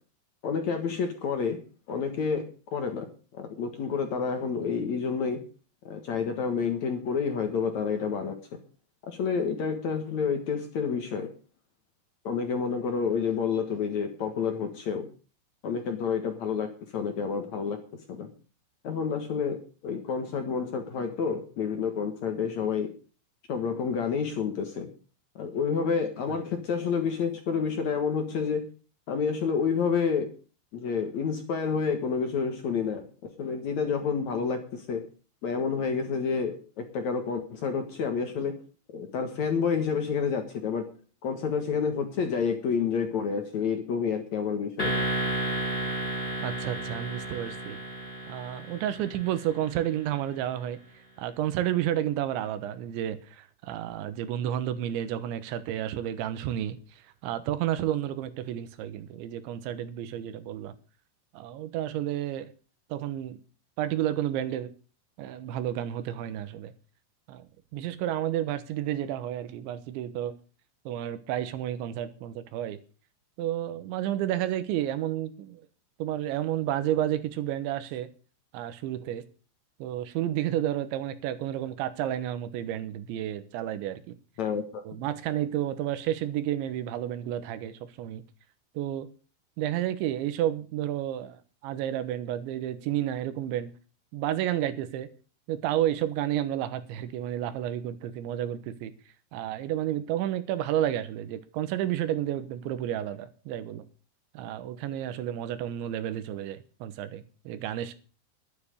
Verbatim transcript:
অনেকে অ্যাপ্রিশিয়েট করে, অনেকে করে না। আ নতুন করে তারা এখন এই এইজন্যই আ চাহিদাটা মেইনটেইন করেই হয়তোবা তারা এটা বানাচ্ছে। আসলে এটা একটা আসলে ওই টেস্টের বিষয়। অনেকে মনে করো ওই যে বললা তুমি যে পপুলার হচ্ছেও। অনেকের ধরো এটা ভালো লাগতেছে, অনেকে আবার ভালো লাগতেছে না। এখন আসলে ওই কনসার্ট-মনসার্ট হয় তো, বিভিন্ন কনসার্টে সবাই সব রকম গানই শুনতেছে। আর ওইভাবে আমার ক্ষেত্রে আসলে বিশেষ করে বিষয়টা এমন হচ্ছে যে, আমি আসলে ওইভাবে যে ইন্সপায়ার হয়ে কোনো কিছু শুনি না। আসলে যেটা যখন ভালো লাগতেছে বা এমন হয়ে গেছে যে একটা কারো কনসার্ট হচ্ছে, আমি আসলে এ তার ফ্যান বয় হিসেবে সেখানে যাচ্ছি না। বাট কনসার্টটা সেখানে হচ্ছে, যাই একটু এনজয় করে আসি। এরকমই আরকি আমার বিষয়টা। আচ্ছা আচ্ছা, আমি বুঝতে পারছি। আহ, ওটা আসলে ঠিক বলছো, কনসার্টে কিন্তু আমারও যাওয়া হয়। কনসার্টের বিষয়টা কিন্তু আবার আলাদা, যে আহ, যে বন্ধু বান্ধব মিলে যখন একসাথে আসলে গান শুনি, আহ, তখন আসলে অন্যরকম একটা ফিলিংস হয়। কিন্তু এই যে কনসার্টের বিষয় যেটা বললাম, আহ, ওটা আসলে তখন পার্টিকুলার কোনো ব্যান্ডের ভালো গান হতে হয় না আসলে। আহ, বিশেষ করে আমাদের ভার্সিটিতে যেটা হয় আর কি, ভার্সিটিতে তো তোমার প্রায় সময় কনসার্ট কনসার্ট হয়। তো মাঝে মধ্যে দেখা যায় কি এমন, তোমার এমন বাজে বাজে কিছু ব্যান্ড আসে আহ, শুরুতে। তো শুরুর দিকে তো ধরো তেমন একটা কোনো রকম কাজ চালাই নেওয়ার মতোই ব্যান্ড দিয়ে চালাই দেয় আর কি। হ্যাঁ, হ্যাঁ। তো মাঝখানেই তো অথবা শেষের দিকে মেবি ভালো ব্যান্ডগুলো থাকে সবসময়। তো দেখা যায় কি এইসব ধরো আজাইরা ব্যান্ড বা যে যে চিনি না এরকম ব্যান্ড বাজে গান গাইতেছে, তো তাও এইসব গানে আমরা লাফাচ্ছি আর কি, মানে লাফালাফি করতেছি, মজা করতেছি। আহ এটা মানে তখন একটা ভালো লাগে আসলে, যে কনসার্টের বিষয়টা কিন্তু একদম পুরোপুরি আলাদা, যাই বলো। আহ ওখানে আসলে মজাটা অন্য লেভেলে চলে যায় কনসার্টে, গানের।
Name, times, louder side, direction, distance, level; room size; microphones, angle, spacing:
voice 1, 0.4-1.6 1.9-2.4 2.7-3.1 3.3-5.4 5.9-8.4 9.1-11.3 12.2-15.1 15.6-17.8 18.1-18.3 18.8-19.6 19.8-22.9 23.5-24.9 25.4-28.6 29.1-30.3 30.7-33.1 33.4-35.0 35.4-38.5 38.9-40.9 41.2-45.1 84.4-84.8, left 6 dB, 60° left, 1.9 m, -29 dB
sound 1, 44.8-49.7, right 1 dB, 15° left, 3.0 m, -32 dB
voice 2, 46.4-47.8 48.3-60.7 61.3-62.5 62.9-63.4 63.8-64.7 65.2-66.7 67.3-70.4 70.9-72.8 73.4-75.6 76.0-78.1 78.5-79.2 79.8-84.2 84.8-88.2 88.7-89.1 89.6-93.7 94.1-95.1 95.5-98.9 99.3-103.8 104.3-107.9, right 12 dB, 80° right, 3.4 m, -31 dB
12.0 x 10.0 x 6.6 m
omnidirectional pair, 5.4 m